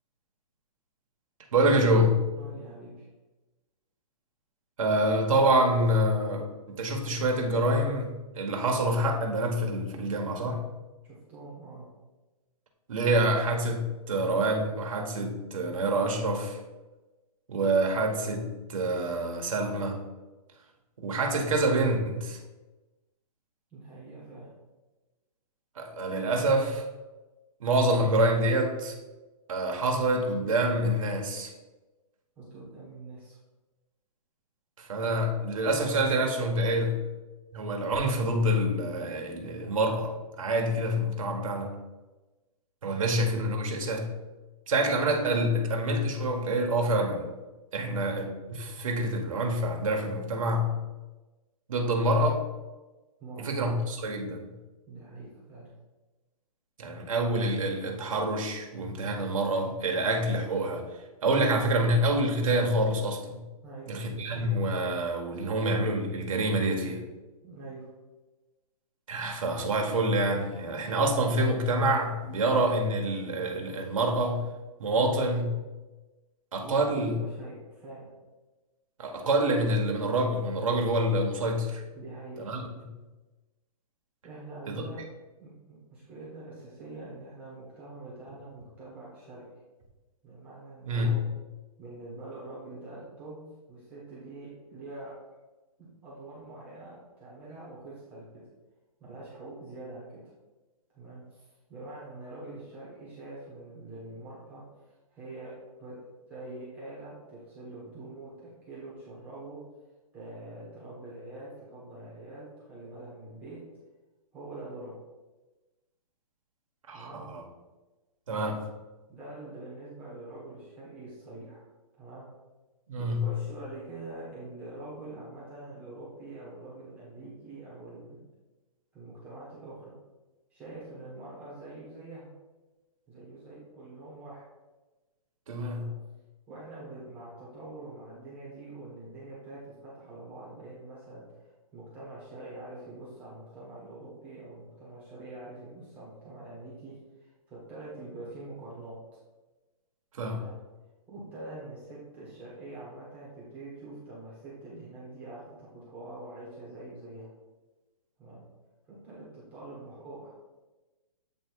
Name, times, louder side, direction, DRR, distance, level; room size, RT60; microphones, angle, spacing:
voice 1, 1.5-2.2 4.8-10.6 12.9-16.6 17.5-20.0 21.0-22.4 25.7-26.8 27.6-29.0 29.5-31.5 34.8-37.0 37.5-41.7 42.8-44.1 44.7-47.3 47.7-50.8 51.7-52.4 53.4-54.5 56.8-60.8 61.2-63.4 63.9-67.0 69.1-74.4 74.8-75.5 76.5-77.1 79.0-81.8 82.4-82.6 84.7-84.8 90.9-91.2 116.9-117.4 118.3-118.6 122.9-123.3 135.5-135.9 150.1-150.4, right 1 dB, 60° right, 1 dB, 1.3 m, -27 dB
voice 2, 2.4-3.1 11.0-11.9 23.7-24.5 32.4-33.4 47.8-48.0 53.2-53.7 54.9-55.7 63.6-63.9 67.4-67.9 74.9-75.2 76.6-78.1 81.9-82.7 84.2-85.0 85.4-89.6 90.2-91.3 91.8-95.1 96.0-98.2 99.0-100.2 100.9-105.5 105.8-106.0 106.3-109.6 110.1-113.6 114.3-115.0 116.9-117.3 118.3-118.5 119.1-121.6 122.0-122.2 123.0-128.2 128.9-129.9 130.5-132.3 133.1-134.4 135.6-135.9 136.5-148.9 150.2-150.5 151.1-157.3 158.2-158.4 158.9-160.3, right 2 dB, 10° right, -8 dB, 1.2 m, -44 dB
8.1 x 3.1 x 4.5 m, 1.2 s
hypercardioid pair, 175°, 19 cm